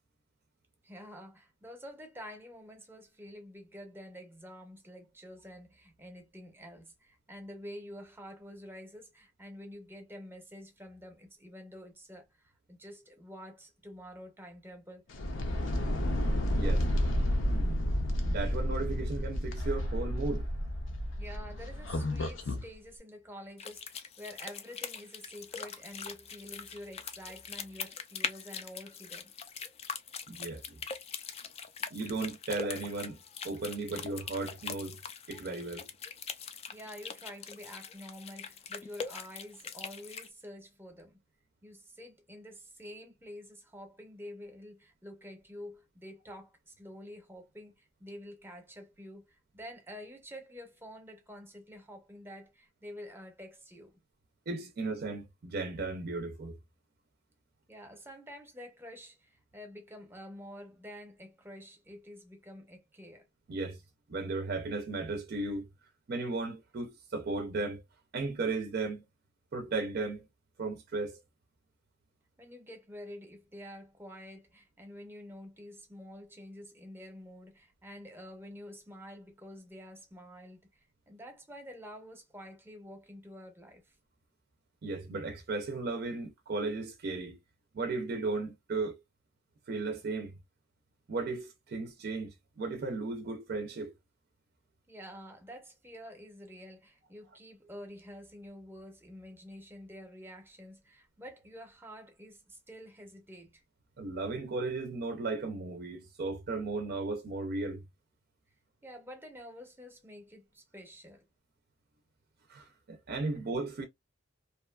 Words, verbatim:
Yeah, those of the tiny moments was feeling bigger than exams, lectures, and anything else. And the way your heart was rises, and when you get a message from them, it's even though it's uh, just what's tomorrow timetable. Yes, that one notification can fix your whole mood. Yeah, there is a sweet stages in the colleges where everything is a secret, and your feelings, your excitement, your fears, and all hidden. Yes, you don't tell anyone openly, but your heart knows it very well. Yeah, you try to be act normal, but your eyes always search for them. You sit in the same places, hoping they will look at you. They talk slowly, hoping they will catch up you. Then uh, you check your phone, that constantly hoping that they will uh, text you. It's innocent, gentle, and beautiful. Yeah, sometimes their crush uh, become uh, more than a crush. It is become a care. Yes, when their happiness matters to you, when you want to support them, encourage them, protect them from stress. When you get worried if they are quiet, and when you notice small changes in their mood, and uh, when you smile because they are smiled, and that's why the love was quietly walk into our life. Yes, but expressing love in college is scary. What if they don't uh, feel the same? What if things change? What if I lose good friendship? Yeah, that's fear is real. You keep uh, rehearsing your words, imagination, their reactions, but your heart is still hesitate. Love in college is not like a movie. It's softer, more nervous, more real. Yeah, but the nervousness make it special. And if both feel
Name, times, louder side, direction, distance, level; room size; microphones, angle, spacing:
voice 1, 0.8-15.0 21.2-29.3 36.4-41.2 41.6-54.0 57.7-63.2 72.4-83.9 94.9-103.6 108.8-111.2, equal, 10° right, 0.7 m, -48 dB
sound 1, 15.1-22.7, equal, 80° left, 0.6 m, -31 dB
voice 2, 16.5-16.9 17.5-17.8 18.2-20.5 30.3-30.8 31.9-33.2 33.4-35.0 35.3-35.9 54.5-56.6 63.5-63.8 64.1-65.7 66.1-67.8 68.1-69.0 69.5-70.3 70.6-71.2 84.8-87.4 87.7-89.0 89.7-90.4 91.1-93.9 104.0-107.8 112.5-113.8, right 3 dB, 55° right, 0.5 m, -35 dB
sound 2, 23.6-40.3, left 6 dB, 30° left, 0.3 m, -42 dB
2.7 x 2.3 x 2.2 m
head